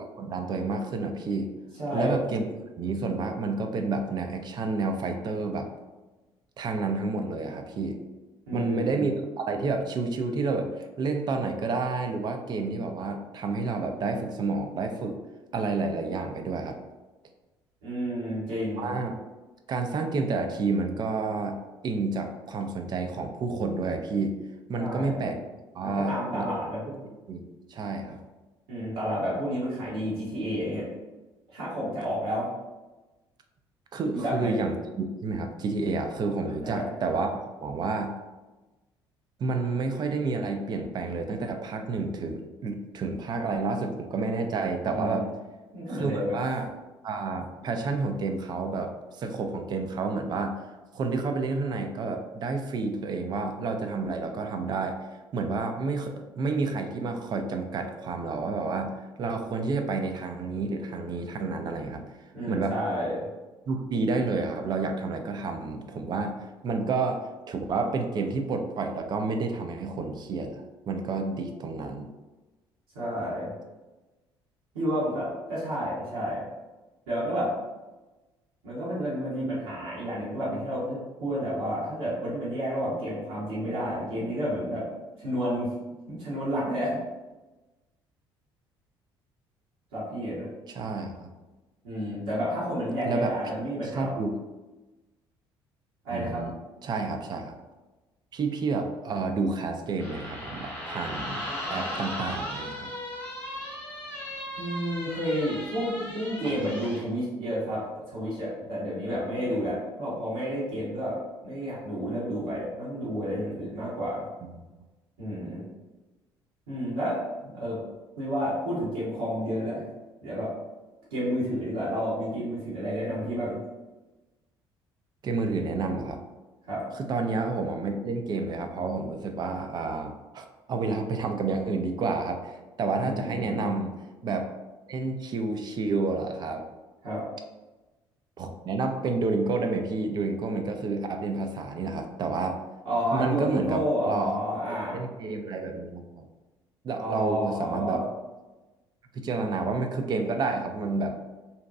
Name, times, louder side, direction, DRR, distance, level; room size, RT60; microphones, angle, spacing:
voice 1, 0.2-1.5 1.9-2.4 2.8-5.7 6.6-8.0 8.5-15.2 15.5-16.8 18.8-19.2 19.7-24.4 24.7-25.4 25.7-26.5 26.9-28.2 33.9-38.1 39.4-45.3 45.9-46.7 47.0-50.6 50.9-55.0 55.3-62.0 62.5-62.8 63.7-72.1 90.7-91.3 93.0-93.3 93.9-94.3 96.1-96.5 96.8-97.6 98.3-101.4 101.7-102.9 106.4-106.5 114.4-114.7 125.2-126.2 126.9-133.9 134.2-134.5 134.9-136.7 138.4-142.6 143.1-144.3 144.9-146.3 146.8-148.0 149.1-151.2, right 3 dB, 35° right, 5 dB, 0.3 m, -30 dB
voice 2, 1.8-2.2 8.5-9.1 17.8-18.9 24.7-25.3 25.8-26.8 28.7-30.9 31.5-32.5 34.1-34.5 36.6-36.9 44.8-45.3 45.7-46.3 62.3-63.2 72.9-73.5 74.7-76.4 77.1-77.5 78.6-84.9 85.2-85.7 86.1-87.0 89.9-90.5 91.8-94.1 96.0-96.4 104.6-114.2 115.2-115.6 116.7-117.8 118.2-119.8 120.2-120.5 121.1-123.6 126.7-126.8 133.0-133.7 137.0-137.2 142.8-145.0 147.0-148.1, equal, 70° right, -9 dB, 0.8 m, -30 dB
sound 1, 100.0-107.0, equal, 10° left, 0.7 m, -37 dB
2.6 x 2.2 x 2.2 m, 1.1 s
figure-of-eight pair, 50°, 13 cm